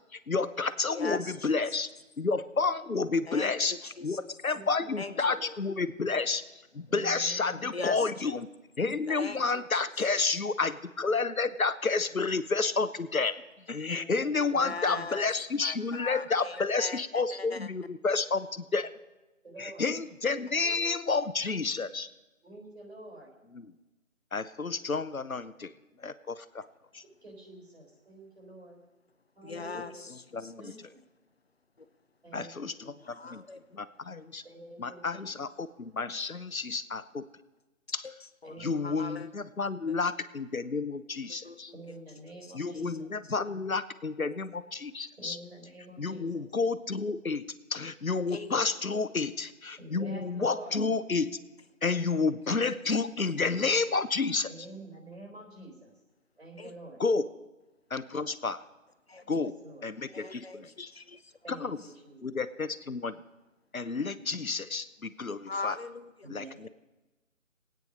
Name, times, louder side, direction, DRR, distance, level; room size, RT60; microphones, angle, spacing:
voice 1, 0.1-1.9 2.2-8.5 8.8-18.9 19.6-22.1 23.5-23.7 24.3-25.7 26.0-26.7 26.9-27.0 29.7-29.8 30.1-30.7 32.3-33.4 33.7-34.4 34.8-37.2 37.9-38.0 38.6-41.7 42.5-45.4 46.0-51.4 51.8-54.5 57.0-57.3 57.9-58.6 59.3-59.5 59.8-60.9 61.5-61.8 62.2-63.2 63.7-65.8 66.3-66.7, left 4 dB, 85° left, 14 dB, 0.9 m, -30 dB
voice 2, 0.9-1.8 3.3-4.2 5.0-5.6 7.7-8.1 9.1-9.6 14.6-15.3 15.6-17.0 17.3-17.7 29.4-30.5 31.8-31.9 33.0-33.6 38.4-38.6 38.8-39.3 39.9-40.0 41.3-41.6 41.9-42.0 42.4-42.5 48.3-48.6 56.6-56.7 59.1-59.2 60.1-61.3 65.5-66.3, left 4 dB, 50° left, 11 dB, 0.8 m, -40 dB
voice 3, 4.5-5.2 6.9-8.0 13.9-15.1 19.4-19.9 20.3-20.5 22.4-23.3 27.2-28.8 29.4-30.0 30.6-30.8 32.2-33.1 34.4-35.3 38.4-39.2 41.7-43.1 45.2-46.5 49.8-50.8 54.5-55.9 56.4-57.0 59.3-59.9 61.4-62.2 66.2-66.7, right 1 dB, 50° right, 0 dB, 4.2 m, -47 dB
21.0 x 9.2 x 5.2 m, 1.1 s
figure-of-eight pair, 155°, 41 cm